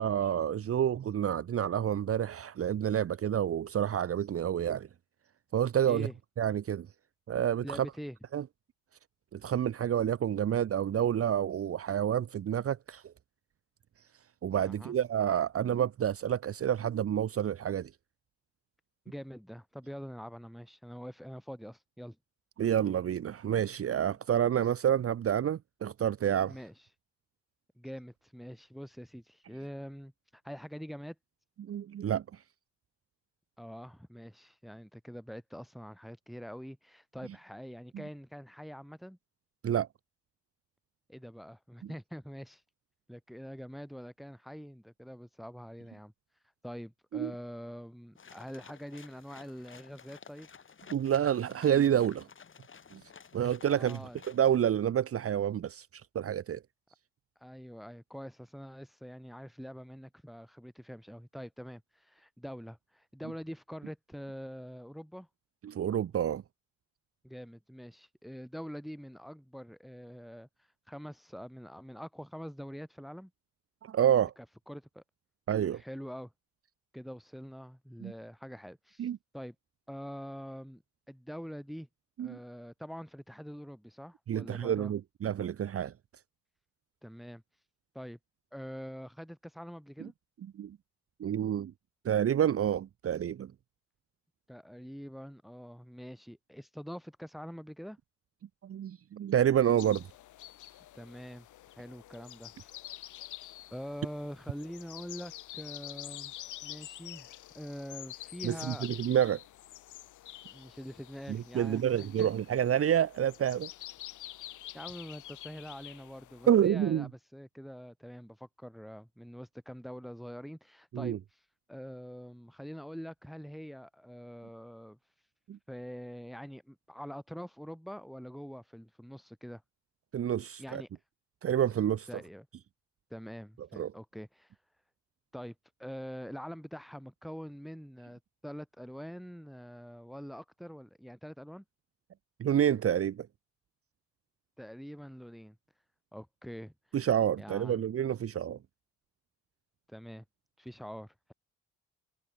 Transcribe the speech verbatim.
آه جو، كنا قاعدين على القهوة امبارح، لعبنا لعبة كده وبصراحة عجبتني أوي يعني. فقلت أجي أقولها لك ايه؟ يعني كده. آه بتخمن لعبة ايه؟ حاجة بتخمن حاجة، وليكن جماد أو دولة أو حيوان في دماغك. وبعد اها. كده آه أنا ببدأ أسألك أسئلة لحد ما أوصل للحاجة دي. جامد ده. طب يلا نلعب، انا ماشي، انا واقف، انا فاضي اصلا، يلا. يلا بينا، ماشي. أختار أنا مثلا، هبدأ أنا. اخترت يا عم. ماشي. جامد، ماشي. بص يا سيدي، أم، هل الحاجة دي جماد؟ لا. اه ماشي، يعني انت كده بعدت اصلا عن حاجات كتيرة قوي. طيب حي... يعني كان كان حي عامة؟ لا. ايه ده بقى؟ ماشي. لك ايه، جماد ولا كان حي؟ انت كده بتصعبها علينا يا عم. طيب أم... هل الحاجة دي من انواع الغازات؟ طيب. لا، الحاجة دي دولة. ما قلت لك أنا اه. هختار دولة لنبات لحيوان، بس مش هختار حاجة تاني. ايوه ايوه، كويس، اصل انا لسه يعني عارف اللعبه منك، فخبرتي فيها مش قوي. طيب تمام. دوله. الدوله دي في قاره آه، اوروبا؟ في أوروبا، اه. جامد، ماشي. آه، الدوله دي من اكبر آه، خمس من من اقوى خمس دوريات في العالم؟ اه. كان في كره الق- أيوه. حلو قوي. كده وصلنا لحاجه حلوه. طيب. آم، الدوله دي آه، طبعا في الاتحاد الاوروبي صح ولا الاتحاد بره؟ الأوروبي، لا، في الاتحاد. تمام. طيب. آه، خدت كاس عالم قبل كده؟ مم. تقريبا، اه تقريبا. تقريبا، اه ماشي. استضافت كاس عالم قبل كده؟ تقريبا، اه برضه. تمام، حلو الكلام ده. آه خليني اقول لك. آه ماشي. آه لسه مش فيها. اللي في دماغك. مش اللي في دماغي مش اللي في يعني. دماغك، تروح لحاجة ثانية، أنا فاهم. يا عم ما انت سهلها علينا برضو، بس هي لا، بس هي كده تمام. بفكر آه، من وسط كام دولة صغيرين. طيب. مم. آم، خليني اقول لك، هل هي آه، في يعني على اطراف اوروبا ولا جوه في في النص كده؟ في النص يعني. تقريبا. تقريبا في النص طبعا. تقريبا. تمام حلو، اوكي. طيب. آه العلم بتاعها متكون من آه ثلاث الوان آه ولا اكتر، ولا يعني ثلاث الوان؟ لونين تقريبا. تقريبا لونين. اوكي. في شعار تقريبا، يعني. لونين وفي شعار. تمام. في شعار.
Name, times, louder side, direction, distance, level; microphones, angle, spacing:
voice 1, 0.0-4.9 5.5-6.1 6.4-6.9 7.3-7.9 8.3-8.4 9.3-13.1 14.4-17.9 22.6-26.5 31.6-32.2 39.6-39.9 41.8-41.9 47.1-47.3 50.9-52.3 52.9-53.0 53.3-54.0 54.3-55.9 56.1-56.6 65.6-66.4 73.8-74.3 75.5-75.8 78.0-78.1 79.0-79.2 82.2-82.4 84.3-85.9 90.0-90.1 90.6-90.8 91.2-91.7 92.0-93.5 98.6-100.0 108.4-109.4 111.3-113.7 116.5-117.1 120.9-121.2 125.5-125.6 130.1-130.8 131.4-132.1 133.8-133.9 142.4-143.3 146.9-148.6, right 10 dB, 50° right, 1.0 m, -28 dB
voice 2, 7.6-8.2 14.7-14.9 19.1-22.2 26.5-26.7 27.8-30.1 30.4-31.2 33.6-39.2 41.1-42.6 43.1-46.1 46.6-50.5 53.7-54.2 57.4-65.3 67.2-70.5 70.9-73.3 74.4-75.0 75.7-76.3 76.9-79.1 79.3-79.5 79.9-80.8 81.1-81.9 82.2-84.9 87.0-87.4 87.9-88.2 88.5-90.1 94.5-98.0 100.9-101.5 101.8-102.7 103.7-106.3 106.6-108.9 110.5-112.3 114.7-121.4 121.7-125.0 125.7-129.6 130.6-130.9 132.1-132.5 133.1-134.5 135.3-135.5 135.8-141.6 144.6-145.6 146.1-146.7 147.4-147.8 149.9-150.2 150.6-151.3, equal, ahead, 2.6 m, -45 dB
sound 1, 48.2-54.6, left 6 dB, 40° left, 4.9 m, -53 dB
sound 2, 99.8-116.7, left 14 dB, 80° left, 2.3 m, -47 dB
cardioid pair, 90°, 30 cm